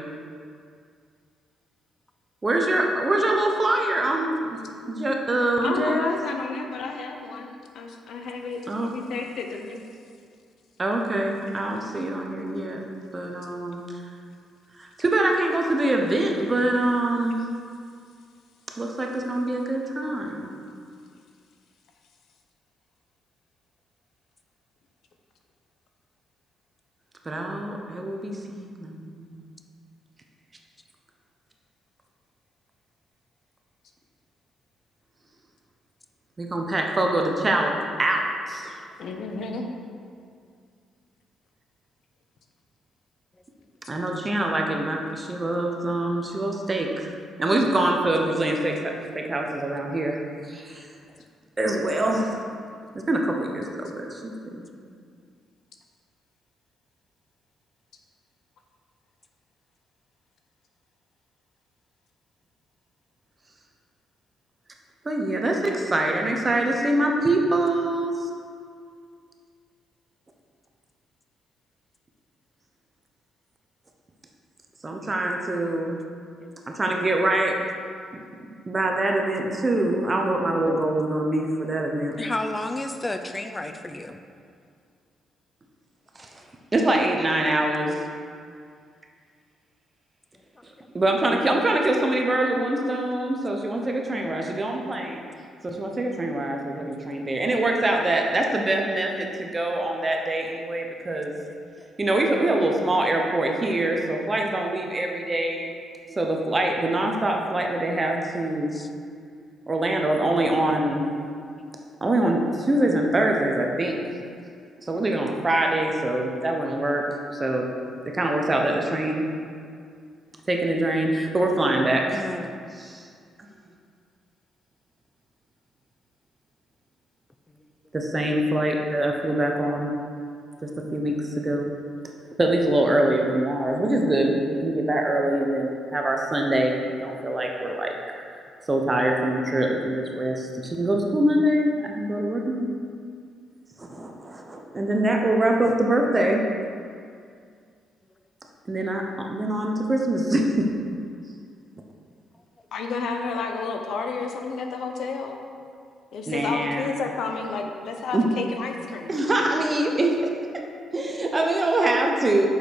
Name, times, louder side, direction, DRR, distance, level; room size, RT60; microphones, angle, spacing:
voice 1, 2.4-4.6 4.9-6.2 8.7-8.9 10.8-12.8 13.1-13.8 14.8-17.4 18.8-20.5 27.3-29.4 36.4-38.7 43.9-47.1 47.4-50.9 51.6-52.4 52.9-54.3 65.0-68.3 74.8-76.0 76.7-77.6 78.1-78.2 78.7-82.1 86.2-86.3 86.7-88.0 90.9-95.2 95.6-101.3 102.0-105.7 106.1-108.7 109.7-111.0 112.0-114.0 114.8-117.0 117.4-119.3 120.5-122.2 122.8-123.0 127.9-129.9 130.6-131.7 132.4-137.9 138.3-138.4 138.7-142.8 143.8-146.4 148.7-150.7 156.3-156.9 158.1-158.3 159.1-160.2 160.9-162.5, right 1 dB, 25° right, 1 dB, 0.8 m, -24 dB
voice 2, 5.6-7.5 7.7-8.7 8.9-9.8 39.0-39.7 152.7-155.4 156.1-159.1, left 4 dB, 70° left, 4 dB, 0.8 m, -31 dB
voice 3, 82.2-84.2 90.8-90.9 108.7-108.9 122.1-122.6, left 2 dB, 20° left, 7 dB, 0.5 m, -32 dB
6.4 x 4.8 x 5.2 m, 2.2 s
cardioid pair, 90°, 0 cm